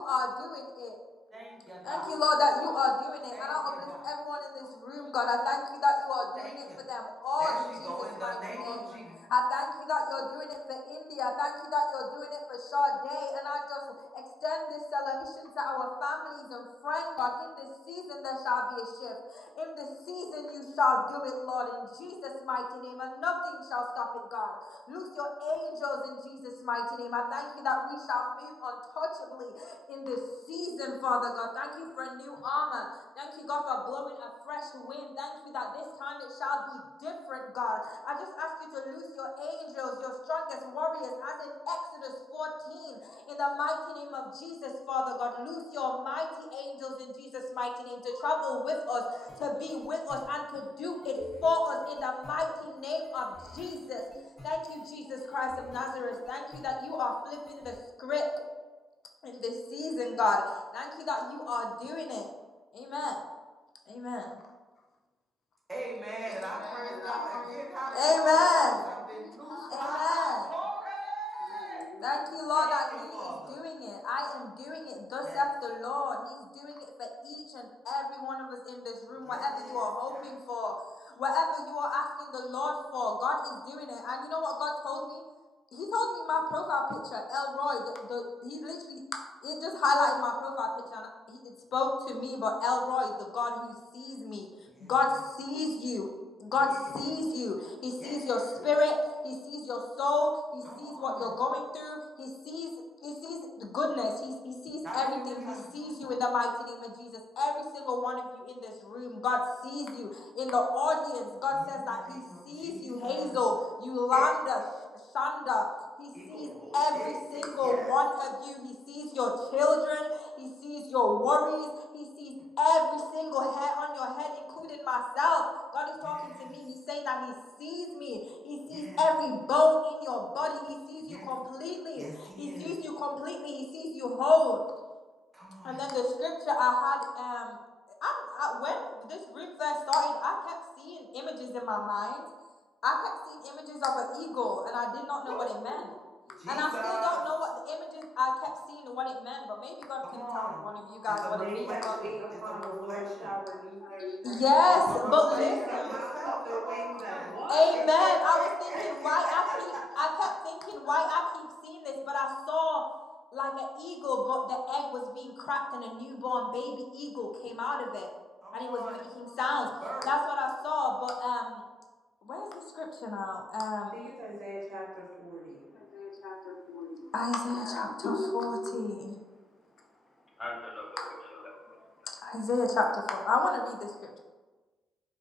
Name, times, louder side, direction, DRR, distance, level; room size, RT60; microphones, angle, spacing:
voice 1, 0.0-1.0 1.8-7.9 8.2-9.0 9.3-30.2 30.5-32.9 33.2-54.0 54.4-58.3 59.2-60.4 60.7-62.3 62.7-63.2 63.9-64.4 66.3-67.5 67.9-68.8 69.2-70.5 71.4-80.7 81.0-85.2 85.7-89.0 89.4-94.5 94.8-96.1 96.4-102.7 103.0-114.9 115.1-115.7 116.0-125.4 125.7-127.3 127.6-131.0 131.3-134.6 135.6-137.6 138.0-142.2 142.8-145.8 146.3-151.9 154.0-155.9 156.9-157.0 157.3-162.8 163.3-168.1 168.5-169.7 170.1-171.6 172.3-173.9 175.8-179.1 181.0-181.4 182.0-184.2, left 3 dB, 70° left, 3 dB, 0.3 m, -32 dB
voice 2, 1.3-2.1 3.3-4.0 6.4-6.8 7.4-9.2 65.7-71.8 72.5-73.6 75.2-75.5 79.2-79.8 80.1-80.3 94.7-94.9 96.6-96.7 98.0-98.5 100.6-101.3 104.8-105.7 111.5-113.4 114.1-114.3 116.1-117.9 122.4-122.5 126.0-126.6 128.6-129.0 131.1-131.3 132.0-132.8 135.3-135.8 145.3-145.9 146.3-147.2 150.0-150.6 151.1-153.3 154.7-157.3 157.7-159.6 168.4-169.1 169.8-170.1, right 1 dB, 15° right, -4 dB, 0.6 m, -40 dB
sound 1, 48.0-48.8 49.3-57.8, left 2 dB, 55° left, 0.8 m, -51 dB
voice 3, 151.2-154.4 155.4-157.7 158.7-159.0 159.2-159.6 173.9-175.6, right 1 dB, 90° right, -3 dB, 0.6 m, -39 dB
voice 4, 175.7-177.1 179.3-182.1 182.4-182.5 184.0-184.2, left 2 dB, 30° left, -2 dB, 0.6 m, -47 dB
2.5 x 2.2 x 2.4 m, 1.3 s
cardioid pair, 110°, 0 cm